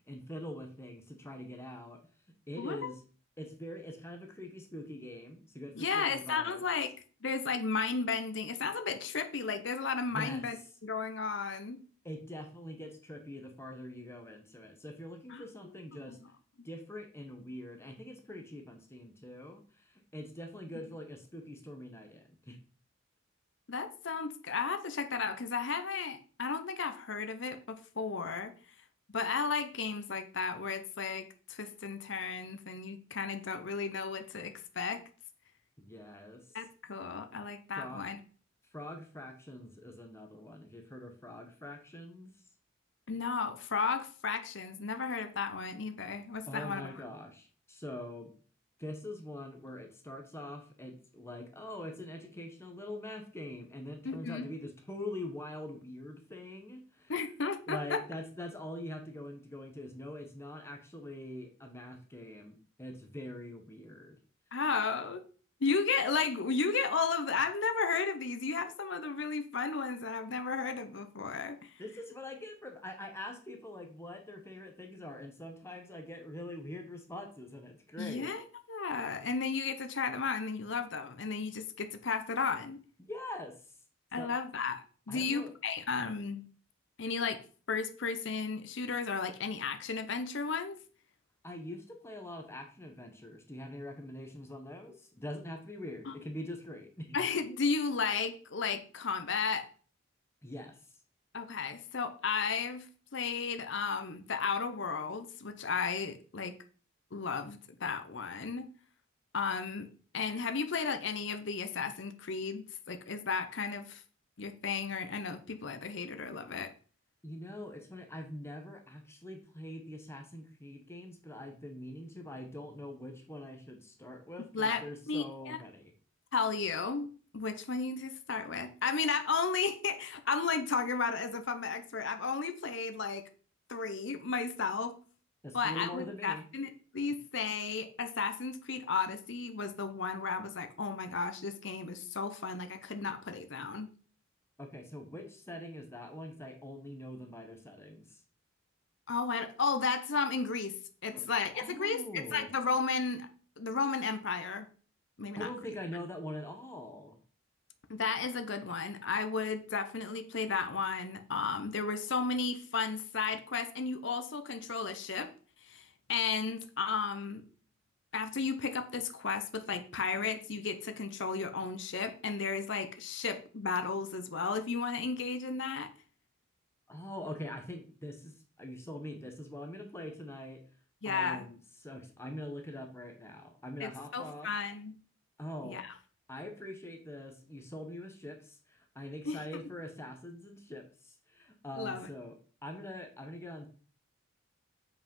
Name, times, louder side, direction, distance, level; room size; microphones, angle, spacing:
voice 1, 0.1-2.0 2.5-3.0 3.4-6.6 10.1-10.4 12.0-16.2 16.6-22.6 35.8-36.4 37.8-38.0 38.7-42.3 46.5-48.3 48.8-57.1 57.7-64.2 71.8-78.3 83.0-83.8 84.2-84.3 85.1-85.5 91.4-97.2 100.4-100.8 117.2-125.9 135.4-136.4 144.6-148.2 151.0-151.2 151.5-152.5 155.3-157.2 176.9-180.6 181.0-184.5 185.4-185.8 186.3-193.7, left 1 dB, 15° left, 1.2 m, -44 dB
voice 2, 2.6-2.9 5.7-6.9 7.2-10.6 10.8-11.8 15.3-15.4 16.1-16.2 23.7-28.5 29.1-35.0 36.5-38.2 43.1-46.9 54.0-54.5 57.1-58.0 64.5-65.2 65.6-71.7 78.0-82.8 84.1-86.5 87.0-90.8 96.1-96.2 97.1-99.7 101.3-106.5 107.1-108.6 109.3-109.9 110.1-114.0 114.4-116.7 124.5-124.8 125.1-125.6 126.3-127.1 127.3-133.3 133.7-134.9 135.5-143.9 149.1-153.3 153.6-154.7 155.2-155.5 157.9-165.3 165.7-167.5 168.1-175.9 181.0-181.5 183.8-184.9 185.6-185.9 189.2-189.6 191.8-192.1, left 5 dB, 65° left, 0.8 m, -34 dB
7.6 x 5.5 x 5.4 m
head